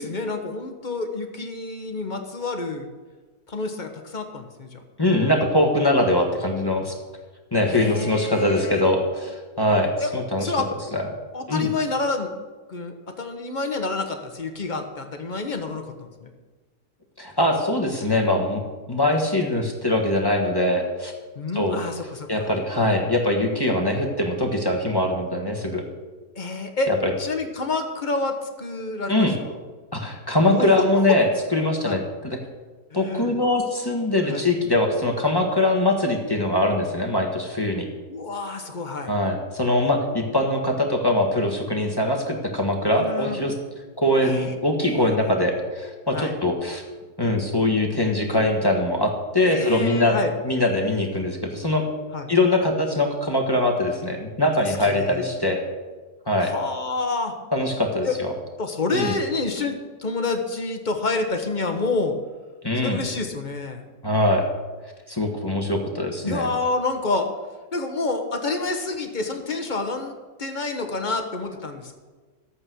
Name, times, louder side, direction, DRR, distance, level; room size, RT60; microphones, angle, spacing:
voice 1, 0.0-2.9 3.5-4.8 7.7-8.9 10.0-10.1 10.4-10.7 11.3-12.3 12.7-16.3 21.3-22.5 26.3-26.9 27.2-29.5 30.4-31.0 31.8-32.0 32.9-33.3 34.3-34.5 38.1-39.1 43.0-43.4 44.2-44.5 46.1-46.4 49.5-50.3 52.1-52.3 54.7-55.3 56.4-57.4 58.0-58.2 58.6-62.2 62.8-63.8 66.2-67.3 67.7-72.0, left 3 dB, 30° left, 5 dB, 1.1 m, -28 dB
voice 2, 5.0-7.0 7.5-10.5 10.9-11.0 11.5-11.7 17.2-18.6 18.9-21.1 21.5-21.8 22.3-25.8 26.9-27.1 29.1-29.3 29.9-31.3 31.5-32.4 32.9-37.9 39.1-43.5 44.0-46.8 47.2-51.8 52.3-55.6 56.3-56.5 57.5-58.3 58.9-59.1 62.6-63.0 64.0-64.5 65.1-66.5, left 1 dB, 15° left, 1 dB, 1.4 m, -22 dB
13.0 x 8.7 x 6.3 m, 1.3 s
omnidirectional pair, 1.9 m